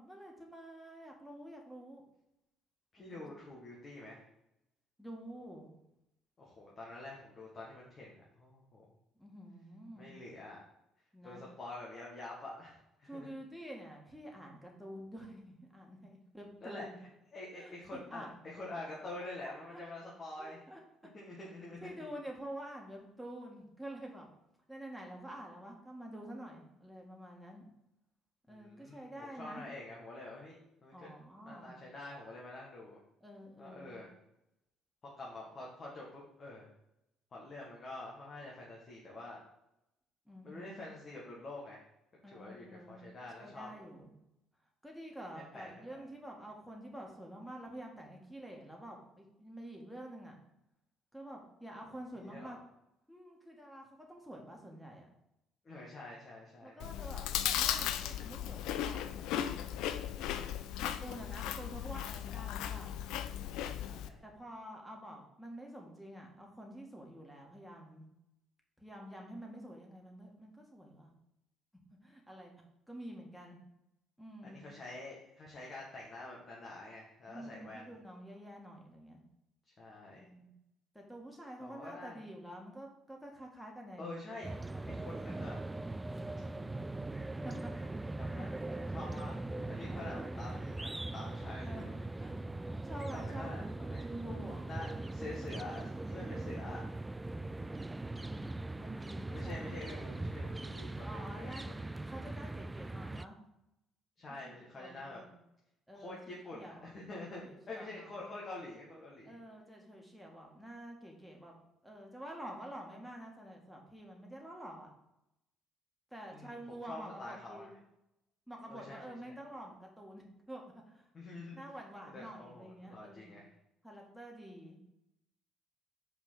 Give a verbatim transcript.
เมื่อไหร่จะมาอยากรู้อยากรู้พี่ดู True Beauty ไหมดูโอ้โหตอนนั้นแรกผมดูตอนที่มันเทรนอะโอ้โหอือหือไม่เหลือโดนสปอยแบบยับยับอะ True Beauty เนี่ยพี่อ่านการ์ตูนด้วยอ่านในเว็บนั่นแหละไอไอไอคนอ่านไอคนอ่านการ์ตูนนี่แหละมันจะมาสปอยที่ดูเนี่ยเพราะว่าอ่านเว็บตูนก็เลยแบบไหนๆเราก็อ่านแล้ววะก็มาดูซะหน่อยเลยประมาณนั้นเออก็ใช้ได้นะชอบนางเอกอะผมเลยว่าเฮ้ยมันก็หน้าตาใช้ได้ผมก็เลยมานั่งดูเออเออพอกลับมาพอพอจบปุ๊บเออพอเรื่องมันก็ค่อนข้างจะแฟนตาซีแต่ว่ามันไม่ได้แฟนตาซีแบบหลุดโลกไงก็ถือว่าอยู่ในพอใช้ได้แล้วชอบอยู่ก็ดีกว่าแต่เรื่องที่แบบเอาคนที่แบบสวยมากๆแล้วพยายามแต่งให้ขี้เหร่แล้วแบบมันอีกเรื่องหนึ่งอ่ะก็แบบอย่าเอาคนสวยมากๆอืมคือดาราเขาก็ต้องสวยป่ะส่วนใหญ่อ่ะเออใช่ใช่ใช่แล้วก็จะแบบไม่สวยตัวนะนะตัวเพราะว่าอะไรไม่ได้แต่พอเอาบอกมันไม่สมจริงอ่ะเอาคนที่สวยอยู่แล้วพยายามพยายามย้ำให้มันไม่สวยยังไงมันมันก็สวยว่ะอะไรก็มีเหมือนกันอันนี้เขาใช้เขาใช้การแต่งหน้าแบบหนาๆไงแล้วก็ใส่แว่นดูน้องแย่ๆหน่อยอะไรเงี้ยใช่แต่ตัวผู้ชายเขาก็หน้าตาดีอยู่แล้วมันก็ก็คล้ายๆกันในเออใช่ไอ้คนนั้นอะชอบมากอันนี้ขนาดเป็นตาตาชายชอบอะชอบหน้าเสือเสือเสื้อเป็นเสือไม่ใช่ไม่ใช่อ๋อแล้วเขาจะหน้าเก๋ๆหน่อยเนาะใช่เขาจะหน้าแบบโคตรญี่ปุ่นเอ้ยไม่ใช่โคตรโคตรเกาหลีโคตรเกาหลีเออจะเฉยเฉียบแบบหน้าเก๋ๆแบบเออจะว่าหล่อก็หล่อไม่มากนะสำหรับพี่มันไม่ได้หล่อหล่อแต่ชายวัวเหมาะกับเหมาะกับบทว่าเออไม่ต้องหล่อการ์ตูนก็หน้าหวานๆหน่อยอะไรเงี้ยจริงไงคาแรคเตอร์ดี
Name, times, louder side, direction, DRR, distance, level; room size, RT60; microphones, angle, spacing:
voice 1, 0.0-2.0 3.0-3.3 5.0-5.7 9.2-10.1 11.1-11.4 13.1-17.0 17.5-18.4 19.2-19.8 20.4-20.8 21.8-24.3 24.7-27.7 28.5-29.7 30.9-31.8 33.2-34.1 40.3-40.9 42.2-44.1 44.8-50.4 51.1-52.6 53.1-55.1 56.6-59.6 60.8-62.9 64.2-68.1 68.8-71.1 72.0-73.6 74.2-74.6 77.3-79.2 80.1-80.5 80.9-85.1 86.2-86.7 87.4-87.7 88.4-88.5 89.9-90.6 91.6-91.8 92.2-92.4 92.8-93.6 94.0-94.7 98.2-100.3 101.0-101.7 102.1-103.4 104.4-105.4 105.9-106.9 107.4-108.1 109.3-111.6 111.8-114.9 116.1-117.7 118.5-121.1 121.5-123.4 123.8-124.8, right 1 dB, ahead, -1 dB, 2.2 m, -48 dB
voice 2, 2.9-4.2 6.4-8.8 10.0-10.6 11.2-13.3 16.6-16.8 17.3-20.6 21.1-22.1 28.5-30.9 31.4-33.0 33.6-34.1 35.2-36.7 37.3-39.4 40.4-41.9 42.3-43.9 45.5-46.0 52.1-52.6 55.7-56.8 63.7-64.2 74.4-77.9 79.8-80.2 81.6-82.3 84.0-84.5 84.9-85.6 87.6-87.8 88.2-89.4 89.7-91.8 93.1-94.1 94.6-97.0 99.2-101.9 104.2-105.2 105.9-109.4 116.3-116.6 116.9-117.7 118.7-119.4 121.1-121.6 122.1-123.5, left 2 dB, 40° left, -4 dB, 1.7 m, -47 dB
Chewing mastication, 56.8-64.1, left 10 dB, 70° left, 0.4 m, -36 dB
sound 1, 84.4-103.2, right 2 dB, 15° right, 0.3 m, -40 dB
5.7 x 4.4 x 5.7 m, 0.86 s
hypercardioid pair, 50°, 0 cm